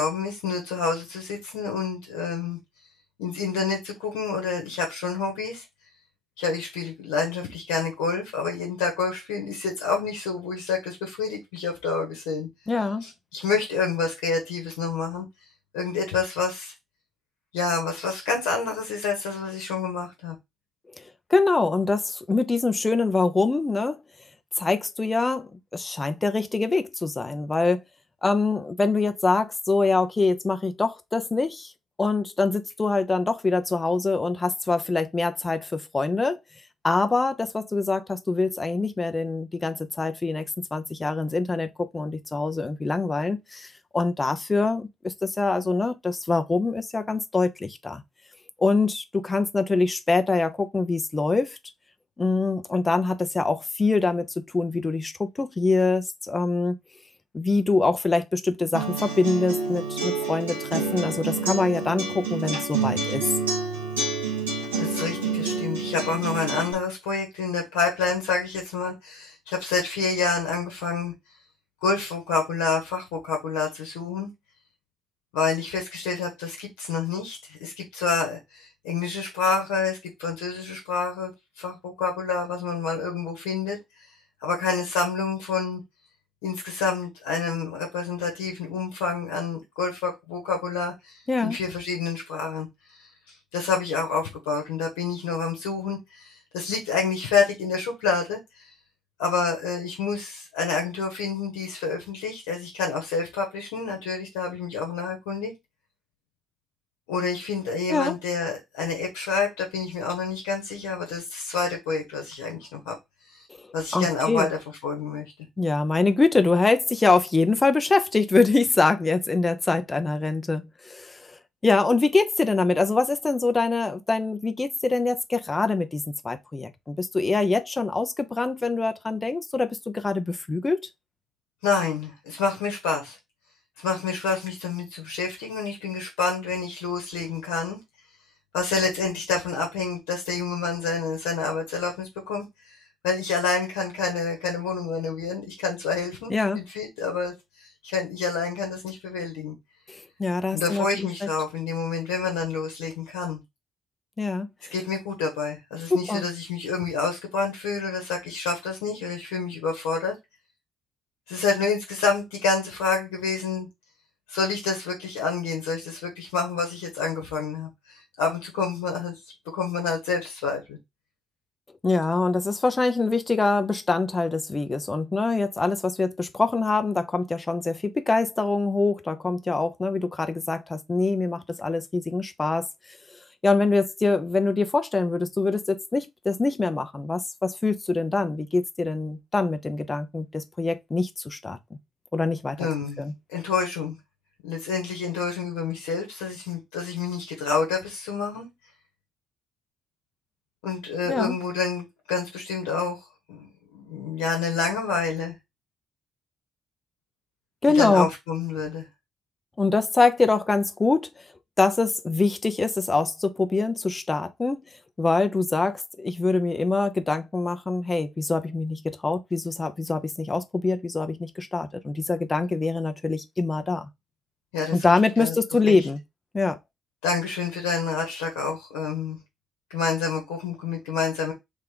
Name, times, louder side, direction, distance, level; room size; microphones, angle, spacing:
voice 1, 0.0-2.6 3.2-5.6 6.4-12.5 13.0-15.3 15.7-16.7 17.5-20.3 64.8-71.1 71.8-74.3 75.3-81.3 81.6-83.8 84.4-85.8 86.4-92.7 93.5-98.4 99.2-105.5 107.1-112.9 113.7-115.3 131.6-133.2 133.8-137.8 138.5-142.4 143.0-147.3 147.8-149.5 150.5-153.4 154.7-160.1 161.3-163.7 164.3-169.2 169.5-170.8 192.6-193.0 193.3-194.0 194.4-198.5 200.6-203.0 203.3-205.3 207.7-208.8 224.5-224.8 225.2-225.3 225.7-225.8 227.0-229.2 229.7-231.3, left 5 dB, 80° left, 1.3 m, -28 dB
voice 2, 12.7-13.1 21.0-21.1 21.3-24.0 24.6-27.8 28.2-31.7 32.0-36.4 36.8-48.0 48.6-51.6 52.2-56.8 57.3-63.2 91.3-91.6 107.9-108.2 113.6-114.5 115.6-130.8 146.3-146.6 149.9-151.3 154.2-154.5 155.9-156.2 171.8-182.7 183.4-191.6 192.1-192.7 193.0-193.1 201.1-201.4 207.6-208.1 209.6-211.1 211.6-214.6 215.0-223.9 224.7-226.0 226.3-226.6, left 3 dB, 30° left, 0.8 m, -24 dB
Acoustic guitar, 58.7-66.7, right 4 dB, 90° right, 1.3 m, -28 dB
3.7 x 3.3 x 3.7 m
hypercardioid pair, 40°, 0 cm